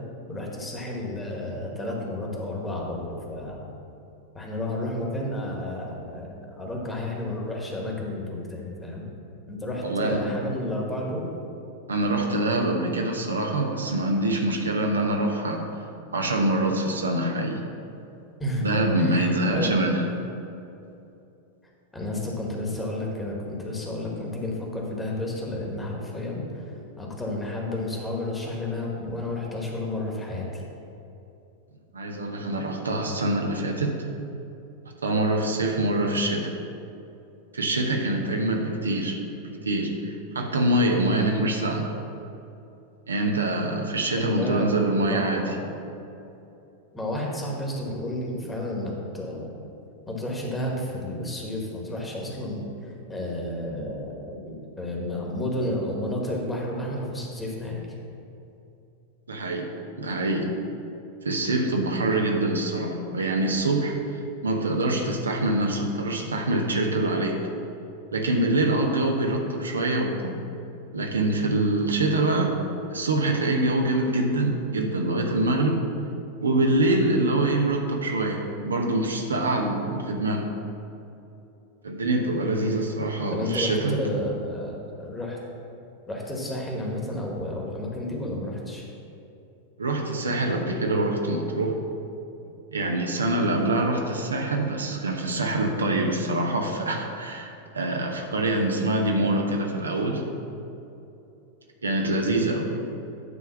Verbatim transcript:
ورحت الساحل آه، ثلاث مرات او اربعه برضه. ف... فاحنا لو هنروح مكان آه، ارجح يعني ما نروحش اماكن من دول تاني، فاهم؟ انت رحت آه، والله حاجه من الاربعه دول؟ انا رحت دهب قبل كده الصراحة، بس ما عنديش مشكلة ان انا اروح عشر مرات في السنة حقيقي. دهب ما يتزهقش لا، منها. انا لسه كنت لسه اقول لك كده، كنت لسه اقول لك ما تيجي نفكر في دهب يسطا، لان حرفيا اكتر من حد من صحابي رشح لي دهب وانا ما رحتهاش ولا مره في حياتي. عايز اقول لك انا رحتها السنة اللي فاتت، رحتها مرة في الصيف ومرة في الشتاء. في الشتاء كانت اجمل بكتير بكتير. حتى المية المية هناك مش ساقعة، يعني انت في الشتاء كنت والله بنزل المية عادي. ما ما واحد صاحبي يسطا بيقول لي فعلا ما ت- ما تروحش دهب في الصيف، ما تروحش اصلا آه، آه، مدن او مناطق البحر الاحمر في الصيف نهائي. ده حقيقي ده حقيقي. في الصيف بتبقى حر جدا الصراحة، يعني الصبح ما بتقدرش تستحمل نفسك، ما بتقدرش تستحمل التيشيرت اللي عليك. لكن بالليل اه الجو بيرطب شوية وبتاع. لكن في الشتاء بقى، الصبح تلاقي الجو جامد جدا جدا لغاية المغرب، وبالليل اللي هو ايه مرطب شوية برضه مش ساقع لدماغك. الدنيا بتبقى لذيذة طب الصراحة في انت رحت الشتاء. آه، رحت رحت الساحل عامة او او الاماكن دي ولا ما رحتش؟ رحت الساحل قبل كده ورحت مطروح. يعني السنة اللي قبلها رحت الساحل، بس كان في الساحل الطيب الصراحة، في آه، في قرية اسمها ديمورا كده في الأول. كانت لذيذة أوي.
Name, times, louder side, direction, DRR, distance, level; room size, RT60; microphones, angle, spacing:
voice 1, 0.3-3.7 4.3-9.1 9.5-11.3 18.4-18.7 19.0-19.8 21.9-30.6 44.2-45.7 46.9-49.5 50.1-57.8 83.3-85.4 86.1-88.8, left 1 dB, 10° left, -1 dB, 1.5 m, -31 dB
voice 2, 9.8-10.2 11.9-15.6 16.1-17.6 18.6-20.0 31.9-34.1 35.0-36.5 37.5-39.2 39.4-41.9 43.1-45.5 59.3-59.7 60.0-60.5 61.2-67.4 68.1-70.4 70.9-72.6 72.9-75.8 76.4-80.5 81.8-84.0 89.8-91.7 92.7-100.2 101.8-102.8, right 2 dB, 75° right, 1 dB, 0.8 m, -25 dB
9.6 x 3.5 x 5.9 m, 2.8 s
figure-of-eight pair, 90°, 0 cm